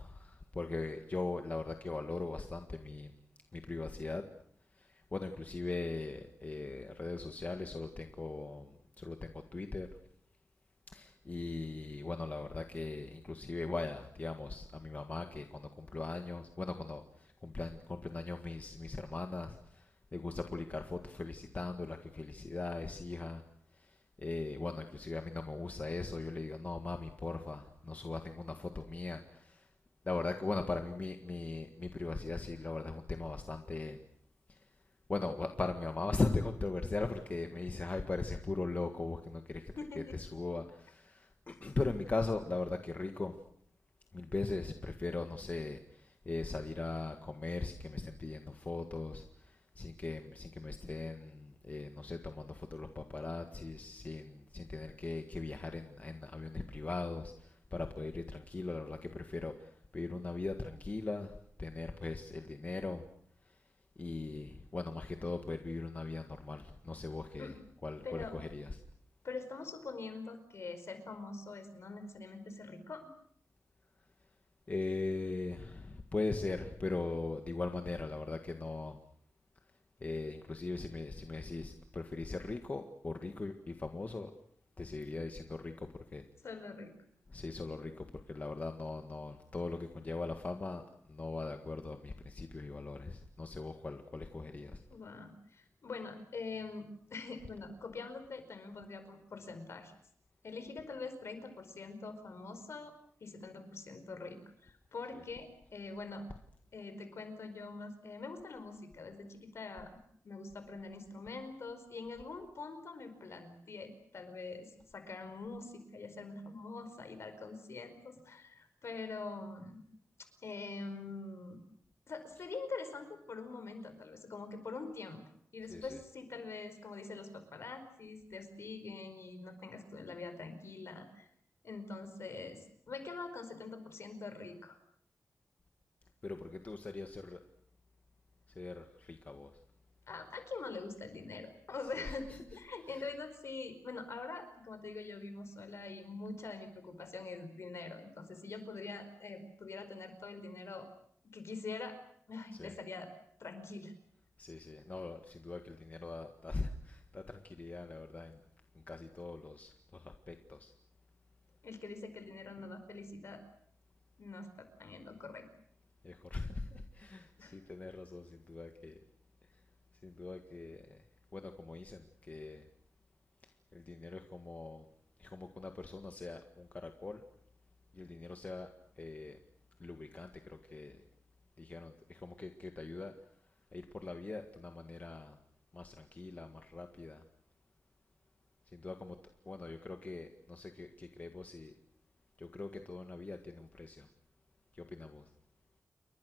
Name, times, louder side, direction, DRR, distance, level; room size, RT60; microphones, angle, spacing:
voice 1, 0.0-3.1 3.5-4.2 4.8-9.9 10.9-23.4 23.8-29.7 30.0-34.0 34.5-34.6 35.1-43.3 44.1-63.0 64.0-68.7 74.7-79.0 80.0-84.3 84.8-86.2 87.3-90.8 91.1-94.8 125.7-126.0 136.2-137.4 138.5-139.5 152.6-152.7 154.4-158.4 158.9-160.7 166.0-169.0 170.0-171.0 171.3-172.6 173.7-174.8 175.2-177.2 177.9-178.7 179.0-179.4 179.8-181.0 181.6-183.1 183.7-185.4 185.7-187.2 188.7-189.2 189.4-191.7 192.4-194.1 194.8-195.2, left 3 dB, 30° left, 5 dB, 1.7 m, -40 dB
voice 2, 39.8-40.2 67.4-67.6 68.0-68.4 69.2-73.1 86.4-86.9 94.9-99.9 100.4-102.9 103.2-106.3 106.7-109.9 110.2-119.8 120.4-121.6 122.1-125.2 125.5-131.3 131.6-134.8 140.1-150.9 151.2-152.0 152.3-153.1 153.4-153.9 161.6-163.4 164.2-165.5 167.4-167.6, left 3 dB, 60° left, 9 dB, 4.8 m, -44 dB
29.0 x 23.5 x 6.5 m, 0.66 s
wide cardioid pair, 165°, 5 cm